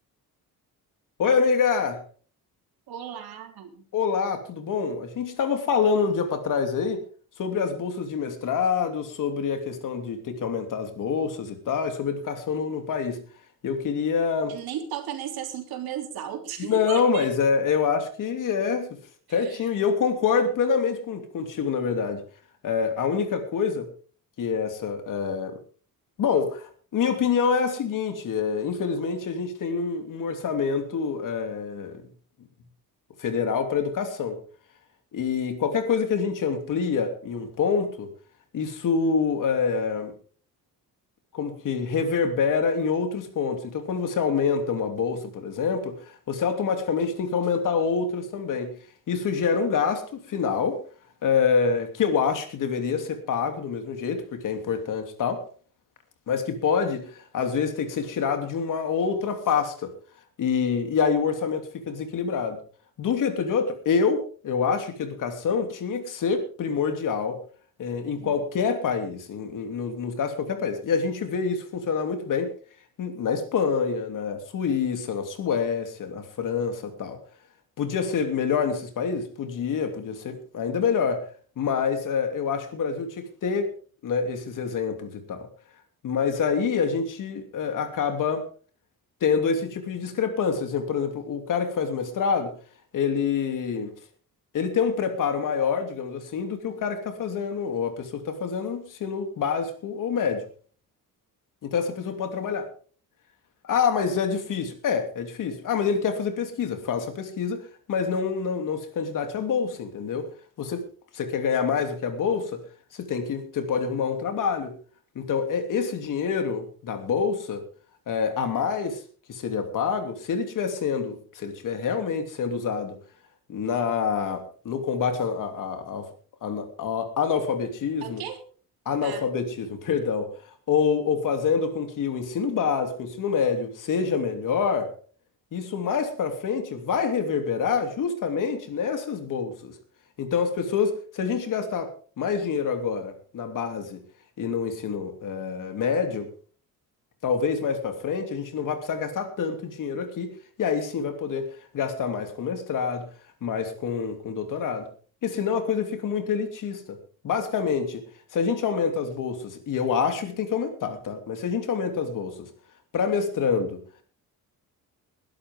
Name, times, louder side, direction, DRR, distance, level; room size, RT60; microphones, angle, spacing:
voice 1, 1.2-2.0 3.9-7.0 7.4-13.2 13.6-14.5 16.6-19.0 19.3-22.2 22.6-23.9 24.4-25.6 26.2-32.0 33.2-34.4 35.1-38.1 38.5-40.1 41.3-48.7 49.1-50.8 51.2-55.4 56.3-59.9 60.4-62.6 63.0-67.4 67.8-72.5 73.0-77.2 77.8-81.2 81.6-83.7 84.0-85.5 86.0-88.5 89.2-92.5 92.9-93.9 94.5-100.4 101.6-102.7 103.6-107.6 107.9-110.3 110.6-110.8 111.1-112.6 112.9-114.7 115.1-117.6 118.1-119.0 119.3-123.0 123.5-126.1 126.4-128.2 128.8-130.3 130.7-134.9 135.5-139.8 140.2-144.0 144.4-146.3 147.2-153.1 153.4-154.9 155.2-157.0 157.2-158.0 158.3-162.5 162.9-163.8, left 6 dB, 60° left, 7 dB, 3.0 m, -26 dB
voice 2, 2.9-3.8 14.5-17.3 19.3-19.6 68.2-68.4 128.0-128.4 129.0-129.2, right 9 dB, 80° right, 5 dB, 3.3 m, -35 dB
20.5 x 12.0 x 3.7 m, 0.41 s
cardioid pair, 165°, 36 cm